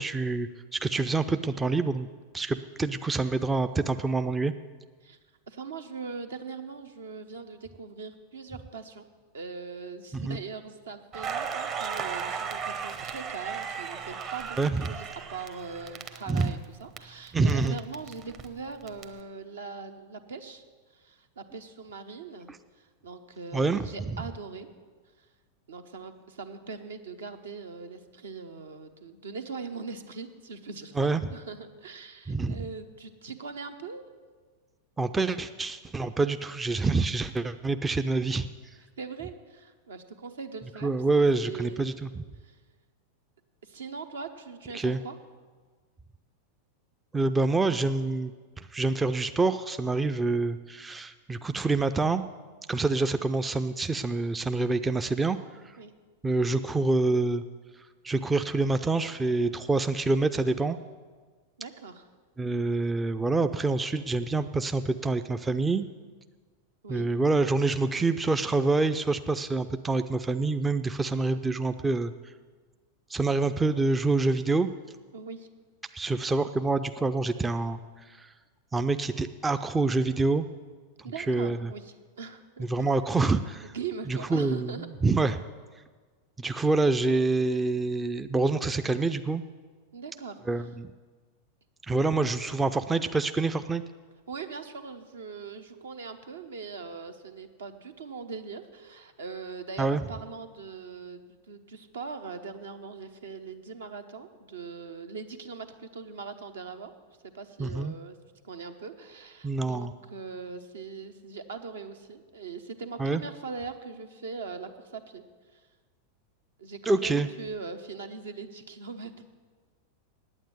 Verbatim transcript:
tu, ce que tu faisais un peu de ton temps libre, parce que peut-être du coup ça m'aidera peut-être un peu moins à m'ennuyer. Enfin, moi, je, dernièrement, je viens de découvrir plusieurs passions. Euh, Mhm. D'ailleurs, ça fait longtemps que je fais quand même, que je fais pas beaucoup Ouais. de choses à part euh, travail et tout ça. Et dernièrement, j'ai découvert euh, la, la pêche, la pêche sous-marine. Donc, Ouais. euh, j'ai adoré. Donc, ça, m'a- ça me permet de garder euh, l'esprit, euh, de, de nettoyer mon esprit, si je peux dire ça. Ouais. Euh, tu t'y connais un peu? En pêche, non, pas du tout. J'ai jamais, j'ai jamais pêché de ma vie. C'est vrai? Bah, je te conseille de le Du coup, faire. euh, ouais, ouais, je connais pas C'est... du tout. Sinon, toi, tu, tu aimes faire Ok. quoi? Euh, bah moi, j'aime, j'aime faire du sport. Ça m'arrive, euh, du coup, tous les matins. Comme ça, déjà, ça commence, ça me, tu sais, ça me, ça me réveille quand même assez bien. Oui. Euh, je cours, euh, je vais courir tous les matins. Je fais trois à cinq kilomètres, ça dépend. D'accord. Euh, voilà. Après, ensuite, j'aime bien passer un peu de temps avec ma famille. Oui. Euh, voilà, la journée, je m'occupe. Soit je travaille, soit je passe un peu de temps avec ma famille. Ou même des fois, ça m'arrive de jouer un peu. euh, ça m'arrive un peu de jouer aux jeux vidéo. Oui. Il faut savoir que moi, du coup, avant, j'étais un, un mec qui était accro aux jeux vidéo. Donc, euh, D'accord, oui. vraiment accro. Gamer, Du quoi. coup, euh, ouais. Du coup, voilà, j'ai. Bon, heureusement que ça s'est calmé, du coup. D'accord. Euh, voilà, moi, je joue souvent à Fortnite. Je sais pas si tu connais Fortnite. Oui, bien sûr, je, je connais un peu, mais euh, ce n'est pas du tout mon délire. Euh, Ah D'ailleurs, ouais? en parlant de, de- du sport, euh, dernièrement, j'ai fait les dix marathons, de, les dix kilomètres plutôt du marathon d'Erava. Je ne sais pas si, Mhm. euh, si tu connais un peu. Non. Donc, euh, c'est, c'est- j'ai adoré aussi. Et c'était ma Ouais. première fois d'ailleurs que je fais euh, la course à pied. J'ai quand Ok. même pu euh, finaliser les dix kilomètres.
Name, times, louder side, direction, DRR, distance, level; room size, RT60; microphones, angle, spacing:
voice 1, 0.0-2.1 2.3-4.5 10.1-10.4 14.6-14.9 16.3-16.5 17.3-17.7 23.5-23.9 31.0-31.3 32.3-32.6 35.0-38.5 40.8-42.2 44.7-45.0 47.1-48.3 48.7-52.3 52.7-55.4 56.2-57.4 58.0-60.8 62.4-65.9 66.9-72.1 73.1-74.7 75.9-77.8 78.2-78.3 78.7-80.5 81.2-81.7 82.7-83.7 84.1-84.8 85.0-85.4 86.4-89.4 90.5-90.9 91.9-93.8 99.8-100.0 107.6-107.9 109.4-109.9 113.0-113.2 116.9-117.3, right 3 dB, 10° right, 10 dB, 0.4 m, -26 dB
voice 2, 5.5-9.0 9.3-20.6 20.9-24.7 25.2-25.3 25.7-34.0 38.8-40.9 41.2-41.9 42.4-42.6 43.6-45.2 55.8-55.9 61.6-62.0 66.8-67.1 75.1-75.5 81.0-83.1 83.7-84.9 86.5-86.7 89.9-90.4 94.3-106.9 107.2-108.2 108.4-115.2 115.5-115.6 116.6-119.1, right 5 dB, 65° right, 8 dB, 0.9 m, -41 dB
Crackle, 11.1-17.0 17.3-19.0, right 6 dB, 35° right, 0.9 m, -36 dB
9.2 x 8.9 x 9.1 m, 1.5 s
figure-of-eight pair, 90°, 0 cm